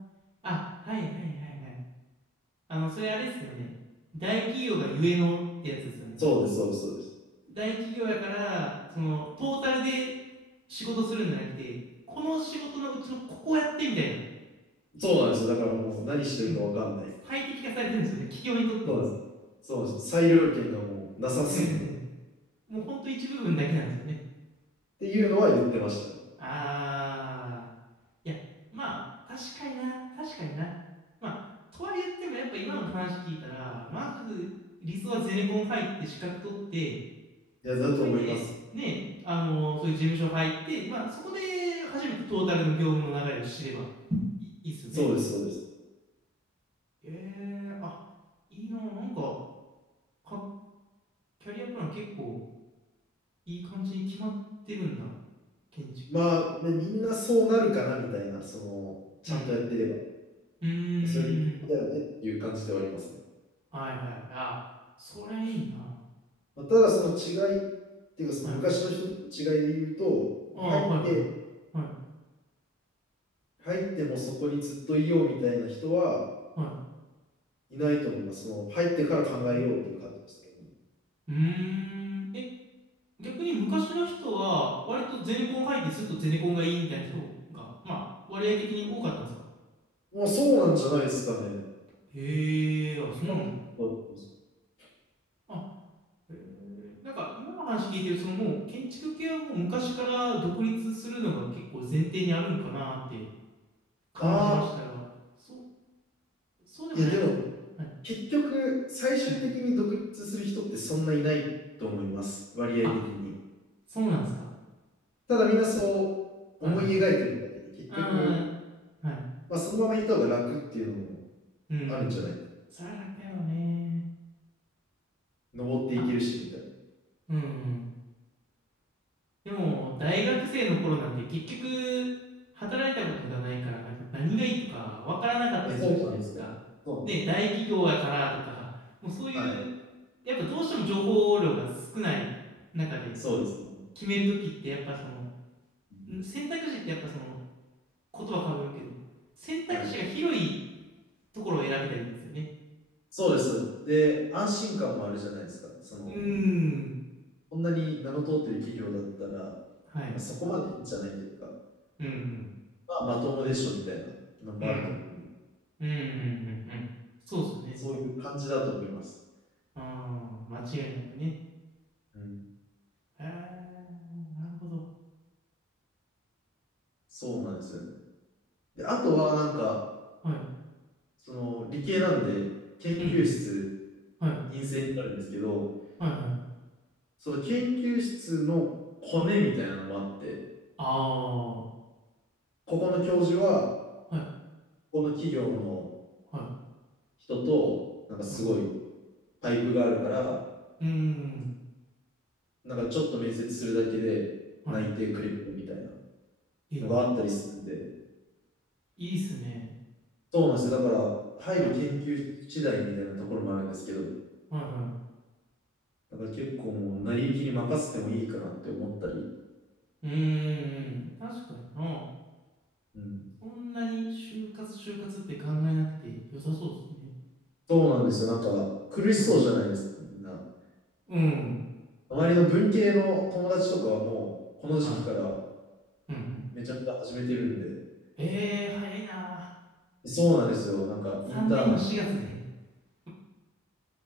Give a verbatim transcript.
あ、はいはいはいはい。あの、それあれですよね。大企業がゆえのってやつですよね。そうです、そうです、そうです。大企業やから、その、トータルで仕事するんじゃなくて、この仕事のうちのここやってみたいな。そうなんですよ。だからもう何してるかうん。わかんない。最適化されてるんですよね。企業にとって。そうなんです。そうなんです。裁量権がもうなさすぎて。っええ、もうほんと一部分だけなんですよね。ていうのは言ってましたね。ああ。いや、まあ、確かにな。確かにな。まあ、とは言ってもやっぱ今の話聞いたら、まず理想はゼネコン入って資格取って、いや、だとそれで、思います。ね、あの、そういう事務所入って、まあ、そこで初めてトータルの業務の流れを知ればいい、いいっすよね。そうです、そうです。ええ、あ、いいな、なんか、か、キャリアプラン結構いい感じに決まってるんだ。建築。まあ、ね、みんなそうなるかなみたいな、その、ちゃんとやっうん。てれば、うそれーん。だよねっていう感じではありますね。はいはいはい。あ、それいいな。まあ、ただその違いっていうか、そのはい。昔の人との違いで言うと、ああ、はいはい入って、はい。入ってもそこにずっといようみたいな人ははい。いないと思います。その入ってから考えようっていう感じですけど。うーん。え、逆に昔の人は、割とゼネコン入ってずっとゼネコンがいいみたいな人が、まあ、割合的に多かったんですか？まあそうなんじゃないですかね。へえ、あ、そうなんだ。あ、へえ。なんか、今の話聞いてる、そのもう、建築系はもう昔から独立するのが結構前提にあるんかなって感じああ、ましたが、そう、そうでいやでも、もないんですか？はい。結局、最終はい。的に独立する人ってそんないないと思います。割合あ、的に。そうなんですか？ただみんなそうはいはい。思い描いてるだけで、結局、ああ、はい。まあそのままいた方が楽っていうのもうん。あるんじゃない。それは楽やろね。登っていけあ、るし、みたいな。うん。でも、大学生の頃なんて結局、働いたことがないから、なんか何がいいとかわからなかっいや、そうたりするじゃなんですよ。ないですか。ね、そうなんですよ。大企業やからとか、もうそういう、はい。やっぱどうしても情報量が少ない中でそうですね。決めるときって、やっぱその、ん選択肢ってやっぱその、言葉変わるけど、選はい。択肢が広いところを選びたいんですよね。そうです。で、安心感もあるじゃないですか。そうーの、ん。こんなに名の通ってる企業だったら、まはい。あ、そこまでじゃないというか、うん。まあ、まともでしょみたいなのもあるとうん。思うんで、うん。うん。うん。うん。そうですね。そういう感じだと思います。ああ、間違いなくね。うん。へえ、なるほど。そうなんですよね。で、あとはなんか、はい。その理系なんで研うん。究室はい。陰性になるんですけど、はいはい。その研究室のコネみたいなのもあって、ああ、はここの教授は、い。この企業のはい。人と、なんかはい。すごいパイプがあるから、うーん。なんかちょっと面接するだけではい。内定くれるみたいなのがあったりえ、するんで、いいっすね。そうなんですよ。だから、入るはい。研究次第みたいなところもあるんですけど、はいはい。だから結構もう成り行きに任せてもいいかなって思ったり、うーん。確かにな。うん、そんなに就活就活って考えなくて良さそうですね。そうなんですよ。なんか苦しそうじゃないですか、みんな。うん。周りの文系の友達とかはもう、この時はい。期からうんうん。めちゃくちゃ始めてるんで、ええー、早いな。そうなんですよ。なんかインさんねんのターン、しがつで。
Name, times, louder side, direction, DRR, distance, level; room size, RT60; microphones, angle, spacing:
voice 1, 0.8-1.8 2.7-3.7 4.2-6.2 7.5-10.1 10.7-11.8 12.1-14.2 16.5-16.6 17.2-18.9 21.5-22.0 22.7-24.2 26.4-27.7 28.2-28.3 28.7-29.0 29.3-30.7 31.2-31.3 31.8-34.5 34.8-37.0 37.8-38.4 38.7-43.9 44.6-45.0 47.0-47.9 48.5-49.3 50.3-50.4 51.4-52.4 53.5-54.3 54.7-55.1 55.8-55.9 59.3-59.6 60.6-61.6 63.7-64.6 65.0-65.9 68.4-68.6 70.5-71.2 71.7-71.9 76.6-76.7 79.4-79.8 81.3-82.4 83.2-88.0 88.3-89.3 92.1-93.5 95.5-95.6 96.3-103.3 104.1-105.0 105.5-105.6 106.8-107.2 107.8-107.9 109.3-109.4 113.9-114.5 116.6-116.9 117.9-118.4 119.0-119.2 121.7-122.2 122.8-124.0 127.3-127.9 129.4-132.1 132.5-136.0 136.4-136.6 137.0-138.7 139.0-139.7 140.2-141.7 141.9-142.2 142.7-143.2 144.0-145.2 146.1-147.3 148.1-148.9 149.4-150.5 151.3-152.4 156.1-156.9 159.9-160.2 162.0-162.5 164.6-164.9 165.8-166.8 167.3-167.8 169.8-171.3 173.2-174.8 180.2-180.4 183.0-183.3 184.2-184.4 186.0-186.3 190.8-191.6 194.1-194.2 196.3-196.5 198.3-198.4 200.8-201.5 204.6-204.8 206.7-206.8 209.0-209.7 211.6-211.7 214.5-214.9 220.0-222.0 223.4-227.1 229.2-229.3 231.1-231.6 234.8-235.0 236.1-236.4 238.2-239.5 241.3-242.4, right 1 dB, 25° right, -9 dB, 0.9 m, -31 dB
voice 2, 6.2-7.0 15.0-17.1 18.9-19.0 19.7-21.9 25.0-26.2 37.6-38.4 44.9-45.5 56.1-58.9 59.2-59.9 61.0-61.3 61.7-63.0 65.4-65.5 66.6-67.6 68.2-70.3 70.5-71.2 73.6-76.2 77.7-80.1 80.4-80.6 90.1-91.6 93.3-93.4 93.8-94.2 104.2-104.6 106.9-107.4 108.0-111.4 111.8-113.3 115.3-116.1 116.6-117.3 117.9-118.3 119.5-121.2 121.9-122.3 125.5-126.6 135.6-136.4 136.8-137.0 139.3-139.5 143.2-143.8 145.9-146.1 149.7-149.9 153.1-156.1 157.5-159.5 160.1-161.5 162.9-164.1 164.4-165.2 167.8-169.0 172.1-172.4 177.1-177.8 178.7-179.8 181.2-182.5 182.8-183.6 184.5-185.6 187.2-188.6 189.0-190.4 192.7-193.7 194.9-195.9 197.3-197.8 198.1-198.7 199.4-200.4 202.6-204.3 204.7-205.9 206.8-207.9 210.3-211.1 211.4-212.2 212.5-214.1 216.1-219.2 222.9-223.2 227.7-229.8 230.1-230.4 232.1-234.3 234.6-235.4 236.5-237.8 240.0-241.8, left 1 dB, 65° left, -10 dB, 1.4 m, -28 dB
3.3 x 2.2 x 2.2 m, 1.1 s
head